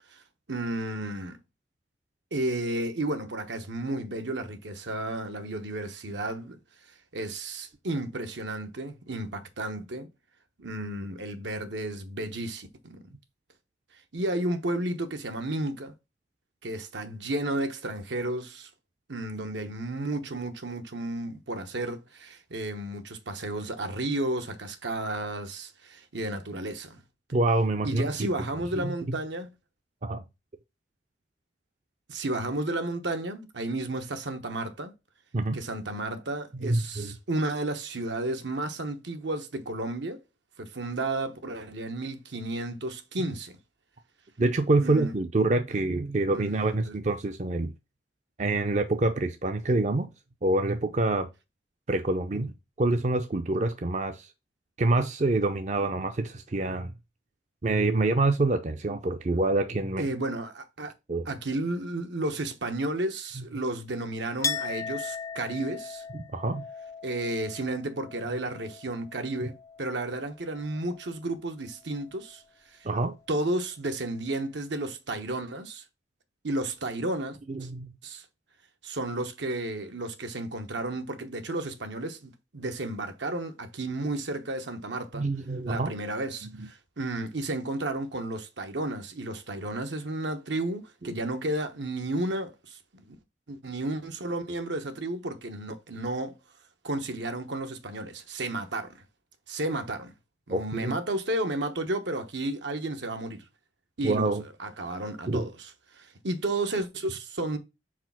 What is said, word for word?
Mm, eh, y bueno, por acá es muy bello, la riqueza, la biodiversidad es impresionante, impactante. Mm, el verde es bellísimo. Y hay un pueblito que se llama Minca, que está lleno de extranjeros, mm, donde hay mucho, mucho, mucho mm, por hacer, eh, muchos paseos a ríos, a cascadas y de naturaleza. Wow, me Y imagino ya que si sí. bajamos de la montaña, Ajá. si bajamos de la montaña, ahí mismo está Santa Marta, que Ujú. Santa Marta es una de las ciudades más antiguas de Colombia. Fue fundada por allá en mil quinientos quince. De hecho, ¿cuál fue la Mm, cultura que, que dominaba en ese entonces en el, en la época prehispánica, digamos, o en la época precolombina? ¿Cuáles son las culturas que más, que más eh, dominaban o más existían? Me, me llama eso la atención porque igual aquí en Eh, México, bueno, a- a- aquí l- los españoles los denominaron a ellos caribes, ajá, eh, simplemente porque era de la región Caribe, pero la verdad eran que eran muchos grupos distintos, ajá, todos descendientes de los Taironas, y los Taironas son los que, los que se encontraron, porque de hecho los españoles desembarcaron aquí muy cerca de Santa Marta la ajá. primera vez. Mm, y se encontraron con los Taironas, y los Taironas es una tribu que ya no queda ni una, ni un solo miembro de esa tribu porque no, no conciliaron con los españoles, se mataron, se mataron. O Ok, me mata usted o me mato yo, pero aquí alguien se va a morir. Y los wow. acabaron a todos. Y todos esos son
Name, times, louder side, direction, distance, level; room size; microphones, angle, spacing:
voice 1, 0.5-1.4 2.3-6.6 7.1-10.1 10.6-13.0 14.1-15.9 16.6-18.7 19.1-27.0 27.8-29.5 32.1-34.9 35.5-40.2 40.6-43.6 44.8-45.1 46.3-47.0 60.0-60.9 61.2-66.0 67.0-72.4 72.7-72.8 73.3-75.8 76.4-77.7 78.0-78.2 78.8-85.2 85.7-93.2 93.5-96.3 96.8-99.0 99.5-100.1 100.5-103.4 104.0-104.3 104.6-107.6, right 2 dB, 75° right, 1.0 m, -32 dB
voice 2, 27.3-28.3 28.8-29.2 30.0-30.2 35.3-35.6 36.5-37.1 44.4-47.7 48.4-50.1 50.4-51.3 51.9-54.3 54.8-56.9 57.6-60.1 61.1-61.3 63.4-63.5 66.1-66.7 72.8-73.1 77.5-77.9 85.1-85.9 86.6-86.7 100.5-100.9 104.0-104.4 105.3-105.5, right 2 dB, 40° right, 0.5 m, -26 dB
Chink clink, 64.4-70.0 70.2-71.1, left 5 dB, 15° left, 0.3 m, -38 dB
4.8 x 4.1 x 5.8 m
head